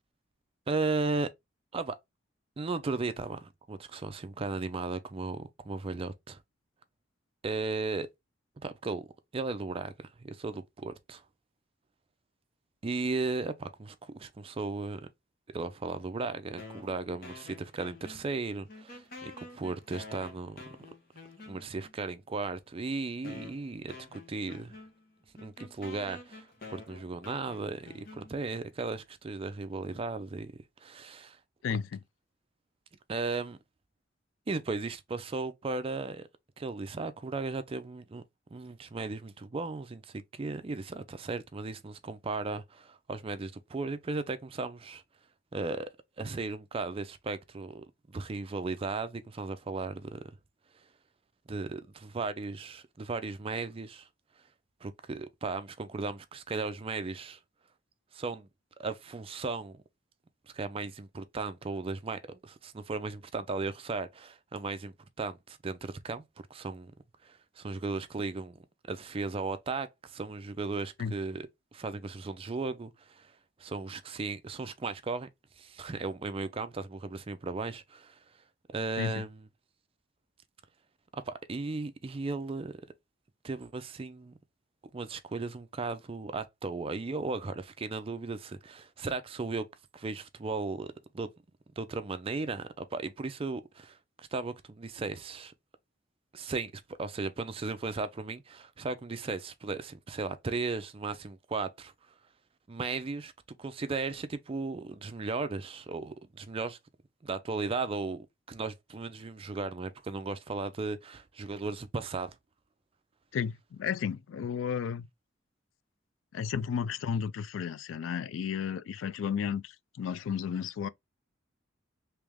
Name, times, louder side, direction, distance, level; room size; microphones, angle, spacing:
voice 1, 0.7-1.3 1.7-2.0 2.6-6.4 7.4-8.1 8.6-9.1 9.3-9.9 10.2-11.2 12.8-15.0 15.5-20.7 21.5-24.8 25.4-31.4 33.1-33.6 34.5-36.3 36.6-38.2 38.5-45.0 45.5-45.9 46.2-50.2 51.5-54.1 54.8-57.4 58.1-58.5 58.8-59.8 60.5-66.2 66.5-66.9 67.2-68.6 68.9-73.3 73.6-75.3 75.6-78.2 78.7-79.5 81.1-82.8 83.4-84.3 84.9-89.7 89.9-91.3 91.8-95.5 96.3-101.9 102.7-103.3 103.6-106.8 107.2-112.4, right 3 dB, 30° right, 0.4 m, -36 dB
sound 1, 16.6-18.4 18.7-21.9 22.7-22.8 23.2-28.6, left 3 dB, 50° left, 1.2 m, -48 dB
voice 2, 31.6-32.0 71.0-71.1 79.0-79.2 113.3-115.1 116.3-120.9, left 7 dB, 80° left, 0.3 m, -33 dB
3.3 x 3.0 x 3.4 m
head